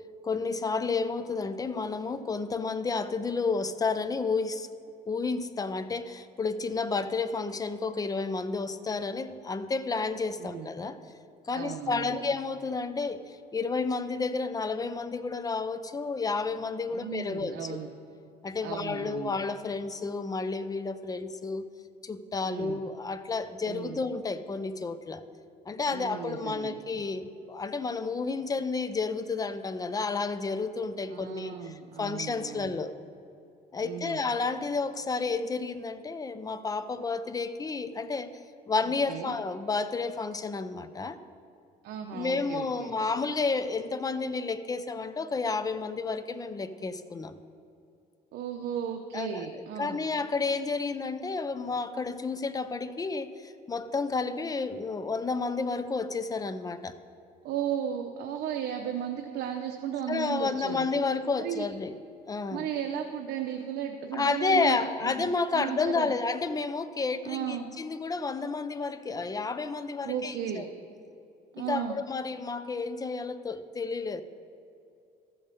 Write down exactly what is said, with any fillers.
కొన్నిసార్లు ఏమవుతదంటే, మనము కొంతమంది అతిథులు వస్తారని ఊహిస్ ఊహిస్తాం. అంటే ఇప్పుడు చిన్న బర్త్‌డే ఫంక్షన్‌కి ఒక ఇరవై మంది వస్తారని అంతే ప్లాన్ చేస్తాం గదా! కానీ అవునవును. సడెన్‌గా ఏమవుతదంటే, ఇరవై మంది దగ్గర నలభై మంది గూడా రావచ్చు, యాభై మంది గూడా హ్మ్. పెరగొచ్చు. అవును. అంటే వాళ్ళు, అవునవును. వాళ్ళ ఫ్రెండ్సు, మళ్ళీ వీళ్ళ ఫ్రెండ్సు, చుట్టాలు హ్మ్. అట్లా హ్మ్. జరుగుతూ ఉంటాయి కొన్ని చోట్ల. అంటే అది హ్మ్. అప్పుడు నిజంగా. మనకి అంటే మనం ఊహించంది జరుగుతదంటాం గదా! అలాగ జరుగుతూ ఉంటాయి ఆ! కొన్ని అవును. అవును. ఫంక్షన్స్‌లలో. అయితే హ్మ్. అలాంటిదే ఒకసారి ఏం జరిగిందంటే, మా పాప బర్త్‌డేకి అంటే ఒక ఇయర్ ఓకే. ఫ బర్త్‌డే ఫంక్షన్ అనమాట. ఆహా! ఓకే. మేము ఓకే. మామూలుగా ఎ ఎంతమందిని లెక్కేసామంటే, ఒక యాభై మంది వరకే మేము లెక్కేసుకున్నాం. ఓహో! ఆ! ఓకే. ఆ! కానీ అక్కడ ఏం జరిగిందంటే, మా అక్కడ చూసేటప్పటికి మొత్తం కలిపి వంద మంది వరకు వచ్చేసారనమాట. ఓహ్! ఓహో! యాభై మందికి ప్లాన్ చేసుకుంటే సో, వంద వంద మందొచ్చారు. మంది వరకు మరి వచ్చారు. ఆ! మరి ఎలా ఫుడ్డండి? ఫుల్ అదే. ఫుడ్డనేది అదే ఆహ్, మాకర్థం మీరిచ్చారా? గాలేదు. అంటే మేము ఆ! కేటరింగ్ ఇచ్చింది గూడా వంద మంది వరకే. ఆహ్, యాభై మంది వరకే ఓకే. ఇచ్చాము. ఇక ఆ! అప్పుడు మరి మాకేం చేయాలో తొ తెలియలేదు.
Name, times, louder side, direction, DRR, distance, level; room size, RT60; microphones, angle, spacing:
voice 1, 0.2-4.7 5.1-11.0 11.5-17.8 18.4-21.7 22.0-25.2 25.7-32.9 33.7-38.4 38.7-41.2 42.1-47.4 49.1-49.5 49.8-56.9 60.1-62.0 62.3-62.7 64.1-70.6 71.6-74.2, left 4 dB, 20° left, 12 dB, 0.5 m, -31 dB
voice 2, 11.5-12.2 16.9-17.9 18.6-19.3 22.4-22.8 23.7-24.0 25.9-26.8 31.1-32.7 33.8-34.2 39.1-39.4 41.8-42.9 48.3-50.0 57.4-60.9 61.4-61.7 62.5-65.2 65.5-66.1 67.2-67.7 70.0-70.7 71.5-72.0, right 9 dB, 70° right, 3 dB, 0.8 m, -35 dB
13.5 x 5.5 x 6.8 m, 2.7 s
cardioid pair, 110°, 17 cm